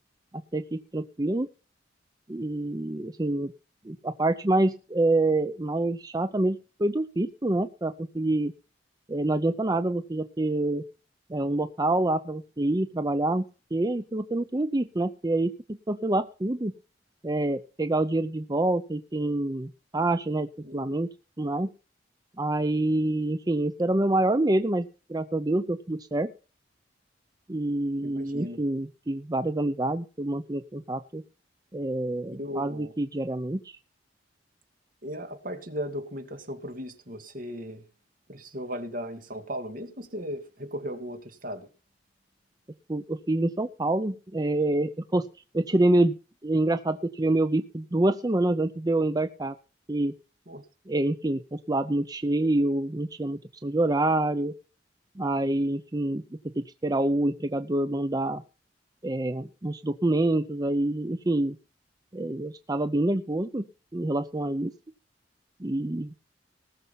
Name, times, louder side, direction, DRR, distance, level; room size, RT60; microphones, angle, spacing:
voice 1, 0.5-1.5 2.3-3.5 3.8-8.5 9.1-10.8 11.3-13.5 13.7-16.7 17.2-21.1 21.4-21.7 22.4-26.3 27.5-31.2 31.7-33.8 42.9-45.3 45.5-46.1 46.4-49.5 49.9-50.1 50.9-54.5 55.2-56.2 56.6-58.4 59.0-61.6 62.1-63.7 63.9-64.7 65.6-66.1, right 2 dB, 20° right, 10 dB, 0.6 m, -26 dB
voice 2, 28.0-28.6 32.4-32.9 35.0-37.8 38.3-41.7 50.5-50.6, equal, 50° right, 7 dB, 2.6 m, -36 dB
19.0 x 6.9 x 5.7 m, 0.35 s
head